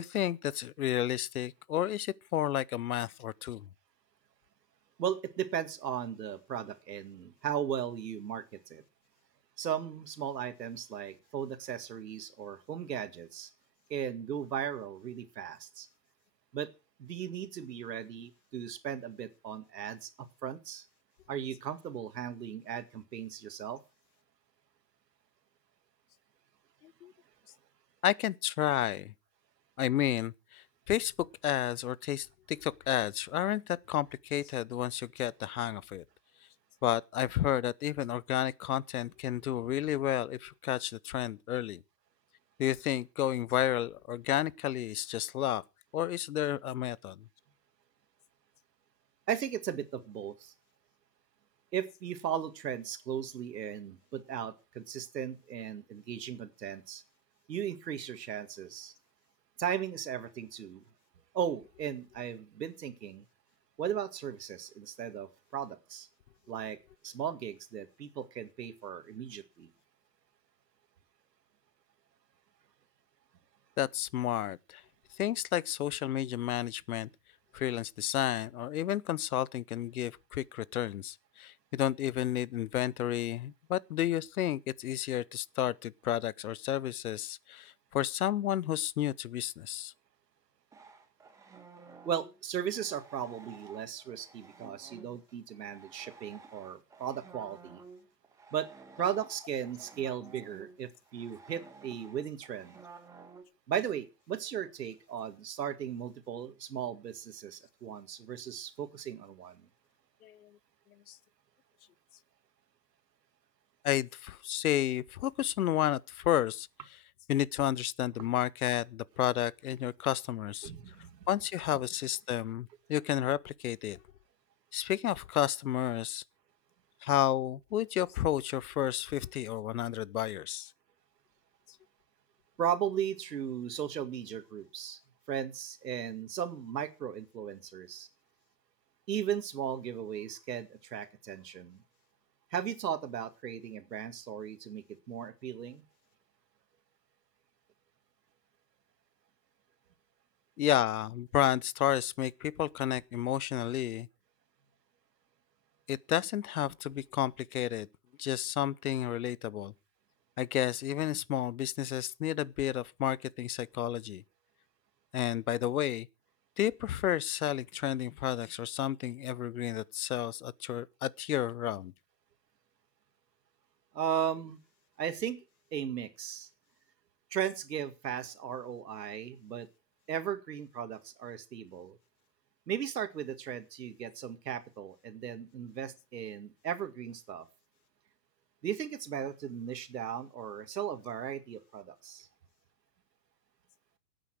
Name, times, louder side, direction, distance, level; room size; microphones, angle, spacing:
voice 1, 0.0-3.6 27.0-27.1 28.0-29.1 29.8-36.0 36.8-41.8 42.6-45.6 45.9-47.2 73.8-74.8 75.1-77.1 77.5-89.9 110.2-110.5 111.1-111.2 113.8-116.7 117.3-120.7 121.3-124.0 124.7-126.2 127.0-130.7 150.6-154.1 155.9-157.9 158.2-159.7 160.4-164.2 165.1-166.1 166.6-171.9, left 12 dB, 60° left, 0.7 m, -31 dB
voice 2, 5.0-8.8 9.6-13.5 13.9-15.9 16.5-16.7 17.0-20.8 21.3-23.8 49.3-50.5 51.7-57.0 57.5-58.9 59.6-60.8 61.3-63.2 63.8-66.1 66.5-66.8 67.0-69.7 92.1-97.8 98.5-98.7 99.0-102.8 103.7-109.6 120.6-121.2 132.6-135.0 135.3-138.1 139.1-141.8 142.5-145.8 173.9-174.6 175.0-175.4 175.7-176.5 177.3-179.7 180.1-182.0 182.7-187.5 188.6-192.3, right 9 dB, 75° right, 2.1 m, -36 dB
sound 1, 90.7-103.4, right 4 dB, 5° right, 1.4 m, -53 dB
16.5 x 9.1 x 6.2 m
hypercardioid pair, 155°, 49 cm